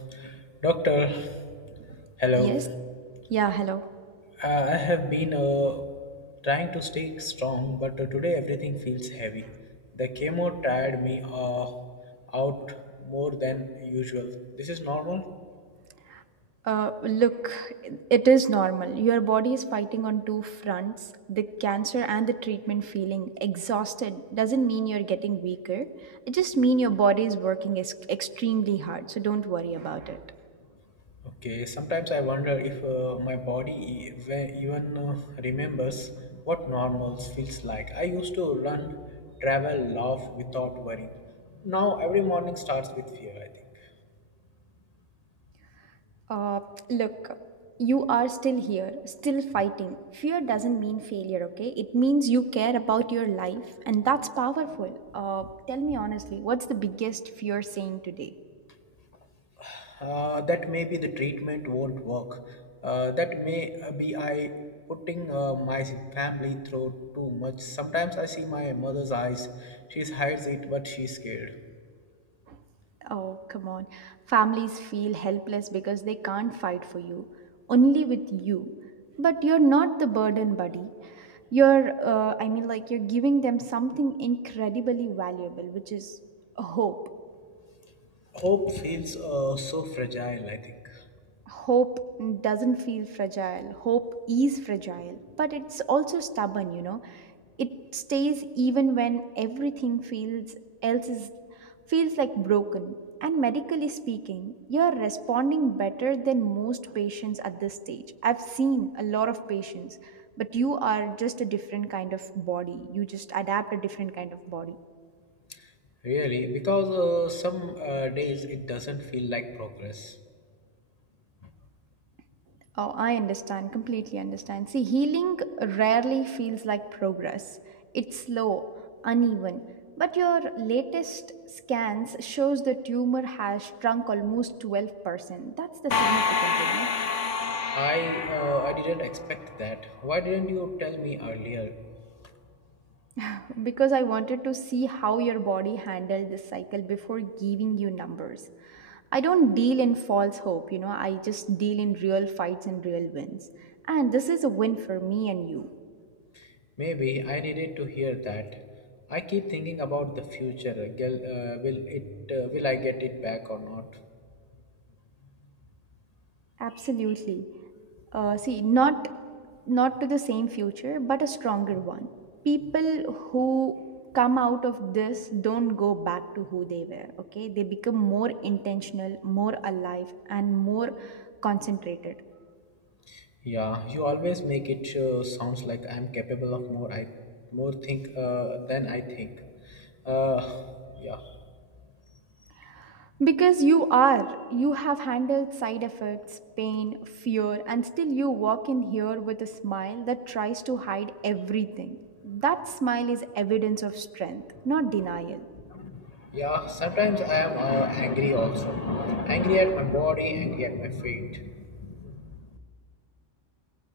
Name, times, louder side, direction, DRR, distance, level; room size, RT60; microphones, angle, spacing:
voice 1, 0.0-1.4 2.2-2.5 4.4-5.8 6.4-9.4 9.9-11.7 12.3-15.3 31.2-38.9 39.4-41.2 41.5-43.5 43.8-43.9 59.6-62.6 62.8-64.6 64.9-71.5 88.3-91.0 115.5-115.7 116.0-120.2 121.4-121.5 137.7-141.7 156.3-156.5 156.8-158.5 159.1-163.9 183.1-187.1 187.5-189.3 189.6-190.6 190.9-191.4 205.5-212.6, left 2 dB, 30° left, 9 dB, 1.1 m, -29 dB
voice 2, 3.3-3.8 16.1-16.2 16.6-20.9 21.3-30.2 46.3-47.2 47.8-58.3 72.5-72.6 73.0-77.3 77.7-78.7 79.2-86.2 86.6-87.0 91.5-97.2 97.6-100.5 100.8-101.3 101.6-102.9 103.2-110.0 110.4-114.8 122.8-127.4 127.9-128.6 129.0-129.6 130.0-131.2 131.7-136.9 143.2-148.4 148.7-153.3 153.9-155.7 166.6-167.5 168.1-169.0 169.7-172.1 172.4-173.8 174.1-182.1 192.6-196.2 196.6-202.0 202.2-205.4, right 6 dB, 90° right, 12 dB, 1.4 m, -27 dB
sound 1, 135.9-139.6, left 5 dB, 75° left, 1.4 m, -27 dB
22.0 x 17.5 x 8.9 m, 2.1 s
omnidirectional pair, 1.3 m